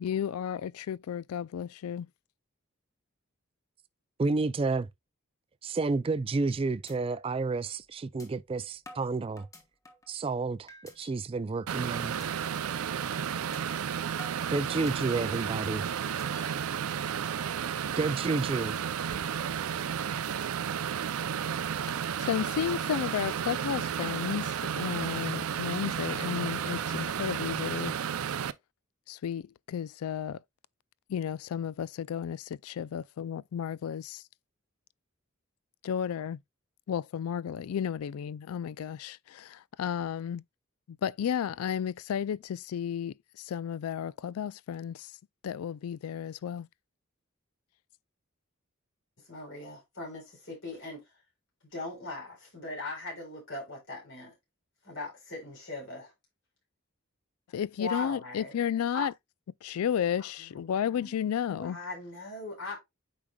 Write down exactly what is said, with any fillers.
You are a trooper. God bless you. We need to send good juju to Iris. She can get this condo sold that she's been working on. Good juju, everybody. Good juju. So I'm seeing some of our Clubhouse friends. Um, names right now. It's incredibly really sweet because, uh, you know, some of us are going to sit Shiva for Margola's daughter. Well, for Margola, you know what I mean. Oh my gosh. Um, but yeah, I'm excited to see some of our Clubhouse friends that will be there as well. It's Maria from Mississippi, and don't laugh, but I had to look up what that meant about sitting Shiva. If you wow, don't, if you're not I, Jewish, why would you know? I know. I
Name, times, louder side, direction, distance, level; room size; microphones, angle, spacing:
voice 1, 0.0-2.1 21.9-27.9 29.1-30.4 31.1-34.2 35.8-36.4 36.9-40.4 40.9-45.1 45.4-46.7 57.5-59.1 59.6-61.8, left 8 dB, 90° left, 0.3 m, -33 dB
voice 2, 4.2-4.9 5.6-9.5 10.1-12.1 14.5-15.9 18.0-18.7, right 3 dB, 25° right, 0.3 m, -30 dB
sound 1, 6.2-6.5 6.9-7.0 7.4-7.5 8.2-8.3 8.9-10.1 10.7-11.1 11.5-11.8 12.2-12.3 12.7-12.9 13.5-13.6 14.2-15.5 16.0-16.4, left 1 dB, 15° left, 1.2 m, -51 dB
sound 2, 11.7-28.5, right 8 dB, 90° right, 0.5 m, -32 dB
voice 3, 49.3-51.0 51.7-54.3 54.8-56.1 57.8-58.5 58.9-59.1 60.2-61.1 61.5-62.8, left 2 dB, 60° left, 3.9 m, -40 dB
8.6 x 5.1 x 2.3 m
head